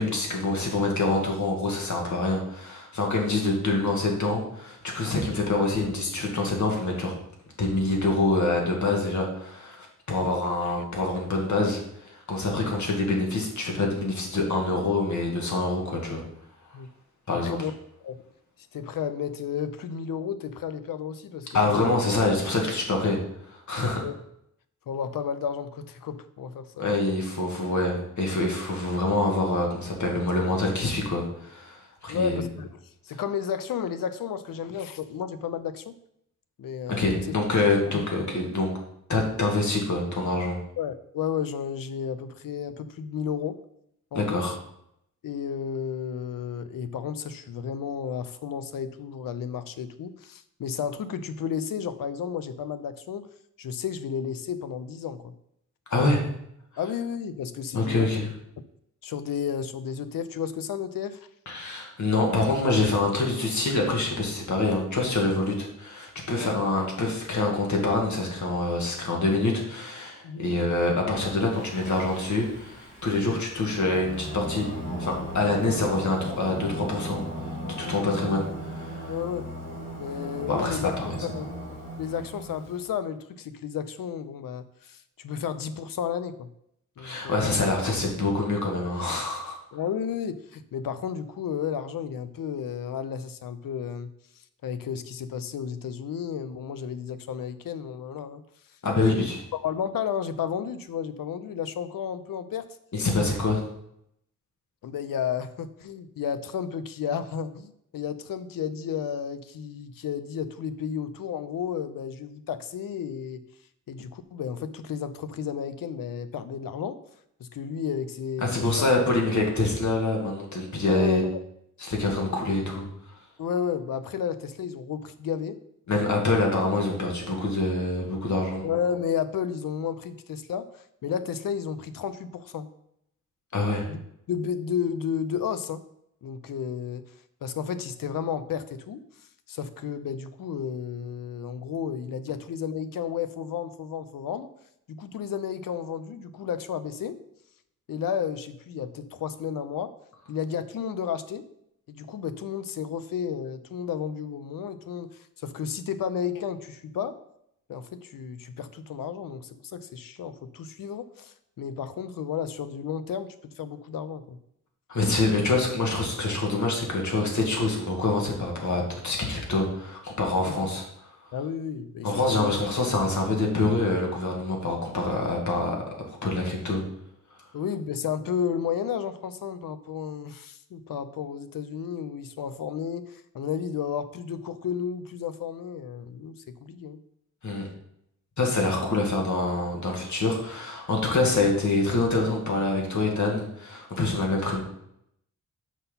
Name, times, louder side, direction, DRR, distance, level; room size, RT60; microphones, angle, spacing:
voice 1, 0.0-7.2 7.6-16.2 17.3-17.6 21.5-23.2 23.5-24.0 26.8-32.4 36.9-38.7 39.1-40.6 44.1-44.6 55.9-56.2 57.7-58.3 61.5-74.7 75.0-77.2 77.6-79.1 80.5-80.8 81.1-81.2 87.0-89.6 98.8-99.4 102.9-103.6 118.4-121.3 121.8-122.8 125.9-128.6 133.5-133.9 164.9-170.8 172.0-175.8 176.1-176.8 187.4-187.7 188.4-194.6, left 2 dB, 60° left, 0 dB, 2.1 m, -26 dB
voice 2, 17.3-17.7 18.0-18.2 18.7-21.9 24.0-24.2 24.9-26.9 32.1-32.7 33.0-36.0 36.6-37.1 37.7-38.0 40.8-43.6 44.1-44.5 45.2-53.3 53.6-55.3 56.8-58.1 59.0-61.3 66.4-66.5 70.2-70.5 73.2-73.4 77.9-78.1 79.1-79.5 80.0-81.5 82.0-86.5 87.0-87.4 89.7-94.1 94.6-98.4 99.1-99.3 99.5-102.7 104.8-113.4 113.9-117.0 117.4-118.9 120.9-121.3 123.4-125.6 125.9-126.3 128.6-132.7 133.9-134.0 134.3-135.8 136.2-137.0 137.4-139.0 139.5-144.5 144.9-147.2 147.9-149.9 150.3-151.5 151.9-157.2 157.7-164.4 171.3-172.5 177.5-187.0, left 8 dB, 90° left, 12 dB, 0.7 m, -32 dB
Singing, 71.5-82.8, equal, 25° left, 3.2 m, -37 dB
6.2 x 5.5 x 5.5 m, 0.75 s
wide cardioid pair, 110°, 32 cm